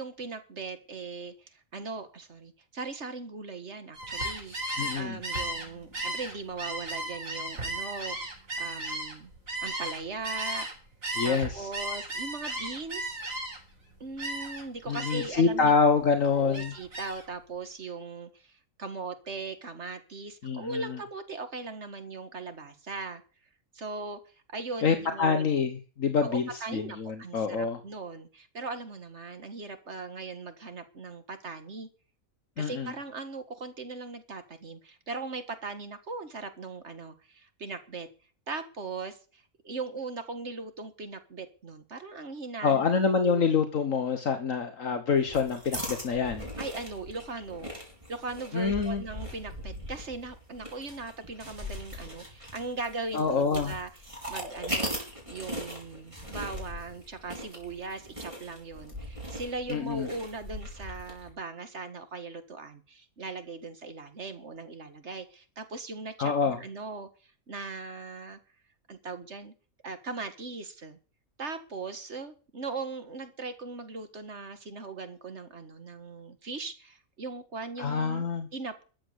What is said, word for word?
Yung pinakbet, eh, ano, ah, sorry, sari-saring gulay 'yan actually. Mm. Um, yung siyempre hindi mawawala diyan yung ano, um, ampalaya, Yes. tapos yung mga beans, hmm, hindi ko Mm, kasi alam yung sitaw oo, gano'n. yung sitaw tapos yung kamote, kamatis. Kung walang Mm. kamote, okey lang naman yung kalabasa. So, ayun Eh, patani, ini 'di ba oo, beans patani, din naku 'yun? ang sarap Oo. nun. Pero alam mo naman ang hirap, ah, ngayon maghanap ng patani. Kasi Mm. parang ano, kokonti na lang nagtatanim. Pero kung may patani, naku ang sarap nung ano, pinakbet. Tapos yung una kong nilutong pinakbet nun parang ang Oh, hinalo ano naman yung ko niluto mo sa na, ah, version ng pinakbet na 'yan? Ay ano, Ilocano. Ilocano version Hmm. ng pinakbet kasi na naku yun na ata pinakamadaling ano, ang gagawin mo Oo. mag, ah, mag-ano, yung bawang tsaka sibuyas i-chop lang yun. Sila yung Mm. mauuna dun sa bangasan o kaya lutuan, ilalagay dun sa ilalim, unang ilalagay. Tapos yung na-chop na Oo. ano, na anong tawag diyan, ah, kamatis. Tapos noong nag-try kong magluto na sinahugan ko ng ano, ng fish, yung kuwan, yung Ah. tinap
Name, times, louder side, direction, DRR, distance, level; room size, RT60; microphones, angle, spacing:
voice 1, 0.0-4.6 4.9-9.3 9.6-10.7 11.2-13.2 14.0-15.8 16.4-23.2 23.7-25.5 26.2-31.9 32.6-38.1 38.5-42.9 43.2-43.5 46.6-47.8 48.1-55.0 55.3-68.4 68.9-69.5 69.8-71.0 71.4-78.2 78.5-78.8, right 3 dB, 55° right, 10 dB, 2.0 m, -39 dB
Gull seagull, 3.9-10.7 11.0-13.7 14.2-14.6 14.9-15.4 15.8-17.3, right 1 dB, 70° right, 4.6 m, -35 dB
voice 2, 4.8-5.2 11.1-11.7 14.9-16.7 20.4-21.0 24.8-27.8 32.6-32.9 42.6-46.5 48.5-49.0 53.1-53.8 59.7-60.1 66.2-66.6 77.8-78.5, left 5 dB, 65° left, 8 dB, 1.7 m, -26 dB
sound 1, 45.2-61.3, equal, 20° right, 5.6 m, -40 dB
13.0 x 7.9 x 8.1 m, 0.38 s
omnidirectional pair, 1.5 m